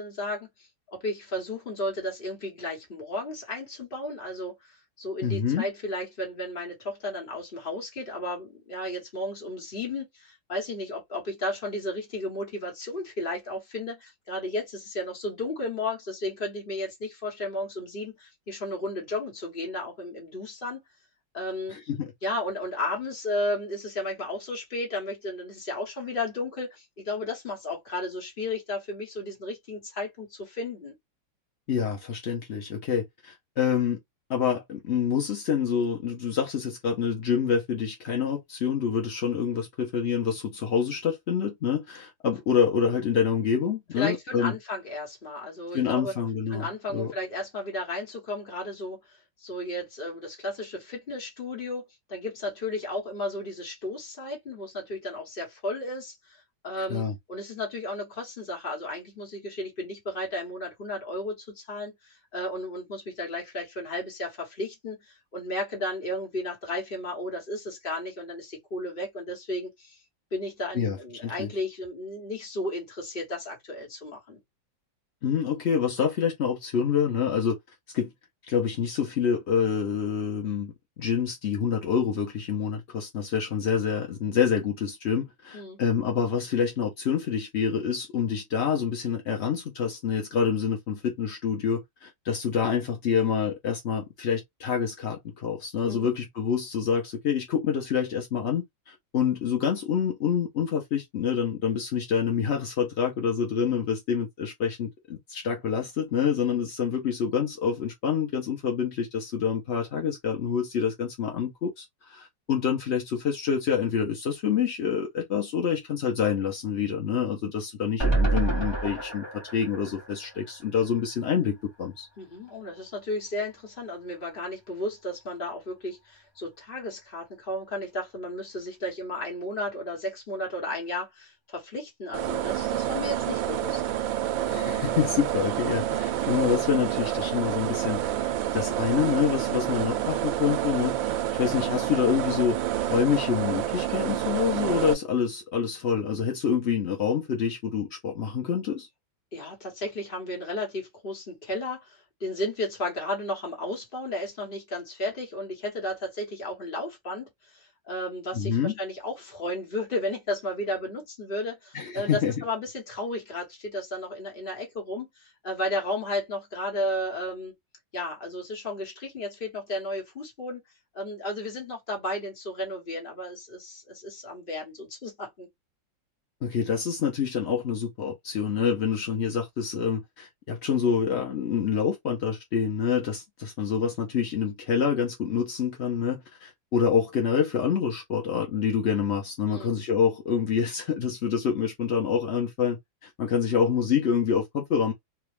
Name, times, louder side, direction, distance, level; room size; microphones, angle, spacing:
voice 1, 0.0-20.8 21.3-21.8 22.2-30.9 43.9-46.1 46.5-70.0 70.3-74.4 85.5-85.8 95.9-96.1 122.2-133.9 139.6-139.8 149.3-167.5 167.9-170.6 170.9-175.5 189.4-189.8, left 1 dB, 30° left, 1.2 m, -34 dB
voice 2, 5.2-5.7 21.7-22.1 31.7-34.0 34.3-44.5 45.7-47.1 56.9-57.1 70.7-71.5 75.2-77.6 77.9-78.1 78.5-119.2 119.5-122.1 134.5-140.9 141.3-142.6 142.8-148.9 158.3-158.7 161.7-162.3 176.4-194.9, left 7 dB, 60° left, 0.7 m, -27 dB
sound 1, 118.0-121.2 121.6-121.7 121.9-122.0, right 2 dB, 15° left, 1.0 m, -28 dB
sound 2, 132.1-144.9, right 12 dB, 85° right, 1.3 m, -28 dB
3.4 x 2.3 x 3.2 m
omnidirectional pair, 2.1 m